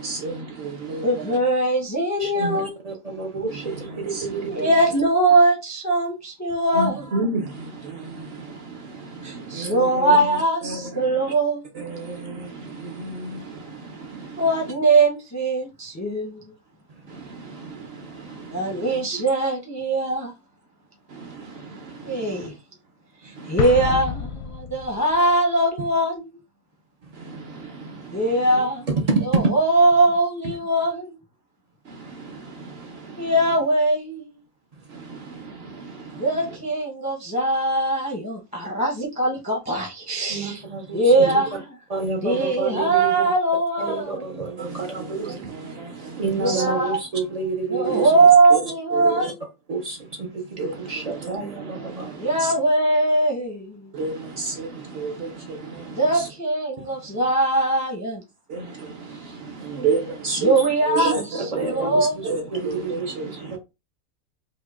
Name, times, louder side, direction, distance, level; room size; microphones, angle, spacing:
voice 1, 0.0-1.4 2.4-2.7 3.5-4.7 6.7-11.3 11.7-14.7 17.1-19.3 21.1-22.5 23.3-23.6 27.1-28.7 31.8-33.5 34.9-36.6 41.2-41.3 42.3-42.6 44.6-46.9 47.8-49.3 50.6-52.5 53.9-56.3 58.5-63.6, right 3 dB, 60° right, 0.7 m, -32 dB
voice 2, 1.0-2.7 4.5-7.0 9.2-11.6 14.4-16.4 18.5-20.3 22.0-22.5 23.2-26.2 28.1-31.2 33.2-34.4 36.2-40.6 40.9-41.6 42.2-44.2 46.4-47.0 47.7-49.3 52.2-53.9 55.9-58.2 60.3-61.2 61.6-62.2, right 2 dB, 20° left, 0.4 m, -21 dB
voice 3, 2.2-4.7 29.1-29.5 40.3-41.0 41.9-43.1 43.8-45.5 46.2-48.1 49.7-52.1 61.0-61.1 61.6-62.2 62.5-63.1 63.5-63.6, right 4 dB, 85° right, 0.3 m, -28 dB
Explosion, 23.6-25.2, left 6 dB, 65° left, 0.6 m, -29 dB
5.2 x 2.1 x 2.3 m
omnidirectional pair, 1.5 m